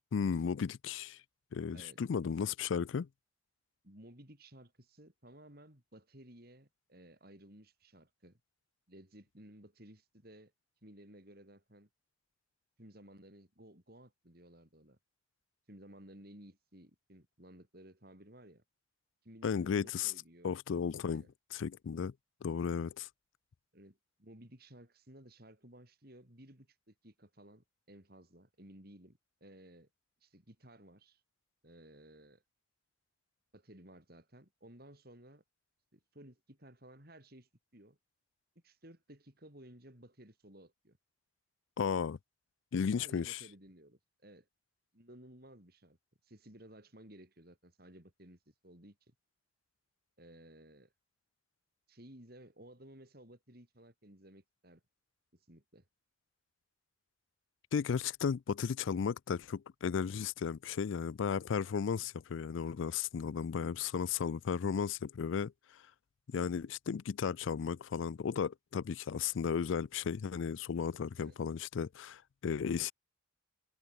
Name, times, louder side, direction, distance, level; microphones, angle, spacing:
voice 1, 0.1-1.2 1.5-3.1 19.4-20.1 20.4-21.2 21.5-22.1 22.4-23.1 41.8-42.2 42.7-43.4 57.7-65.5 66.3-72.9, left 6 dB, 75° left, 0.4 m, -34 dB
voice 2, 3.8-8.4 8.9-10.5 10.8-11.9 12.8-15.0 15.7-18.6 19.2-20.5 21.1-21.3 23.7-29.9 30.2-31.2 31.6-32.4 33.5-35.4 35.9-38.0 38.6-41.0 42.9-44.5 44.9-46.0 46.2-49.1 50.2-50.9 51.9-54.8 55.3-55.8 71.2-71.4, right 1 dB, 50° right, 5.2 m, -56 dB
head